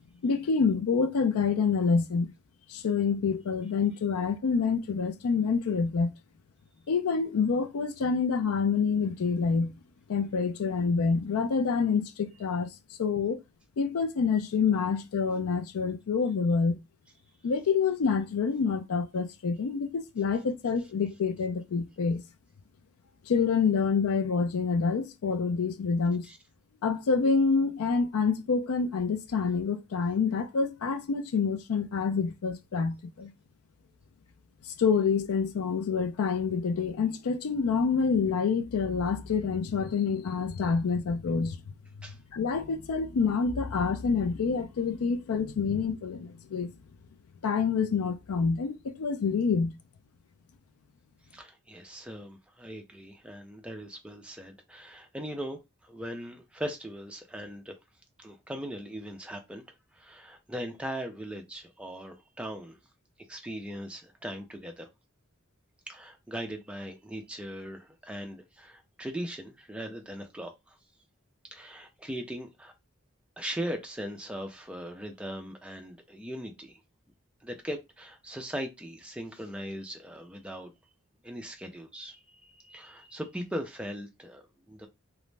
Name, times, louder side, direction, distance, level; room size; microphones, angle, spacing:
voice 1, 0.2-2.3 2.7-6.1 6.9-9.7 10.1-12.7 13.0-13.4 13.8-16.8 17.4-22.2 23.3-26.3 26.8-33.3 34.8-41.6 42.3-46.7 47.4-49.8, left 5 dB, 90° left, 0.4 m, -27 dB
voice 2, 51.3-57.8 58.2-59.6 59.9-62.8 63.3-64.9 65.9-70.8 71.5-72.7 73.4-76.8 77.4-80.7 81.2-84.9, equal, 5° right, 0.3 m, -39 dB
2.5 x 2.0 x 3.2 m
head